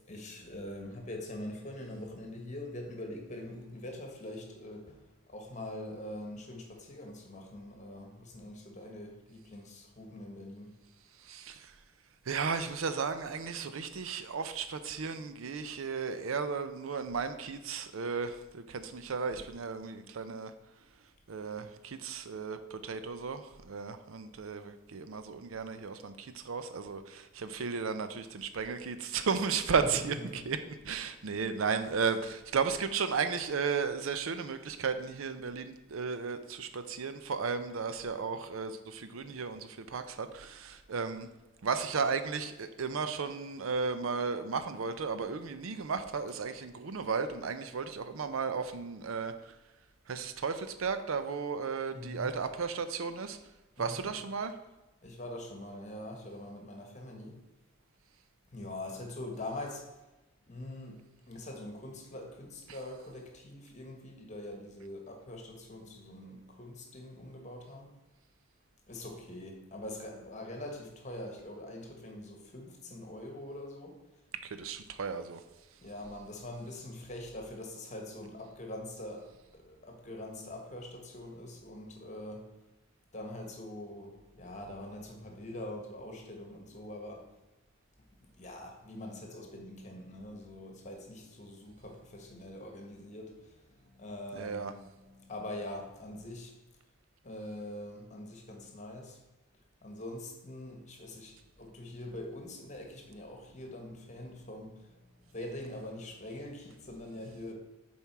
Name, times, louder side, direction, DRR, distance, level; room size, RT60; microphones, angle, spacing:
voice 1, 0.1-5.0 5.3-10.7 29.9-30.4 51.9-52.3 53.8-54.1 55.0-57.4 58.5-59.9 60.5-61.0 61.3-67.9 68.9-74.0 75.8-82.5 83.1-87.3 88.2-96.5 97.2-99.2 99.8-104.9 105.2-107.5, left 1 dB, 35° left, 2 dB, 1.3 m, -44 dB
voice 2, 11.2-11.8 12.3-20.5 21.3-41.3 41.6-49.6 50.1-53.4 53.8-54.6 62.7-62.8 74.3-75.4 94.3-94.7, right 5 dB, 75° right, 10 dB, 0.5 m, -34 dB
7.1 x 4.4 x 4.6 m, 1.1 s
head